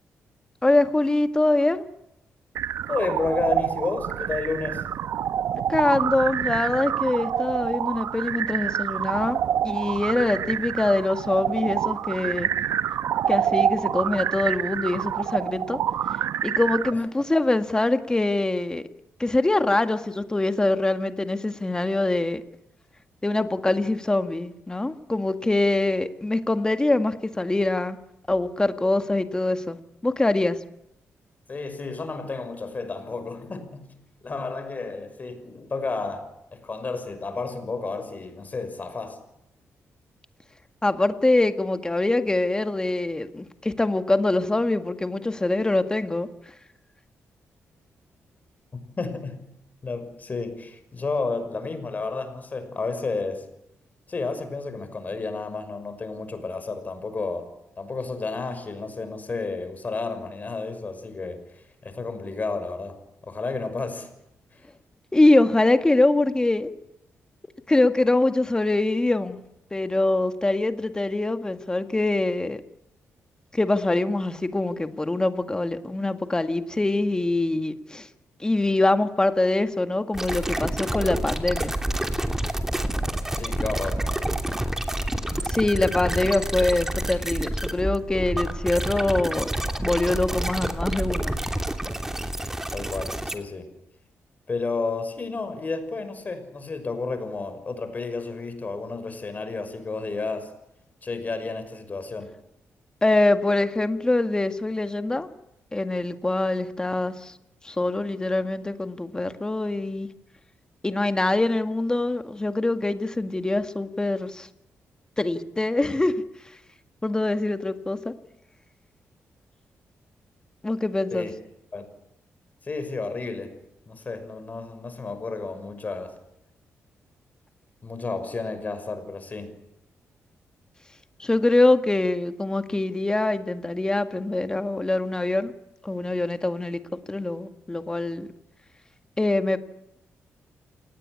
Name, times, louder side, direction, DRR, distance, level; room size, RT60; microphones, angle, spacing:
voice 1, 0.6-1.9 5.7-12.5 13.3-15.8 16.4-18.8 19.2-22.4 23.2-28.0 28.3-29.8 30.0-30.6 40.8-46.5 65.1-66.7 67.7-69.4 69.7-72.6 73.5-78.1 78.4-81.7 85.4-89.5 89.8-91.3 103.0-105.3 105.7-107.4 107.6-110.1 110.8-114.5 115.2-116.6 117.0-118.1 120.6-121.3 131.2-135.5 135.8-138.3 139.2-139.6, left 2 dB, 15° left, 9 dB, 1.9 m, -24 dB
sound 1, 2.5-16.9, right 9 dB, 80° right, 0.9 m, -27 dB
voice 2, 2.9-4.8 16.9-17.0 31.5-33.9 34.2-39.2 49.0-49.4 49.8-53.5 54.1-57.5 57.8-63.0 63.2-64.1 83.3-84.2 92.7-93.7 94.5-100.5 101.0-102.3 121.1-121.3 121.7-121.9 122.6-123.5 123.9-126.2 127.8-129.5, left 3 dB, 35° left, 9 dB, 6.0 m, -31 dB
sound 2, 80.1-93.3, right 1 dB, 10° right, 2.8 m, -28 dB
28.0 x 19.5 x 9.7 m, 0.86 s
cardioid pair, 115°, 5 cm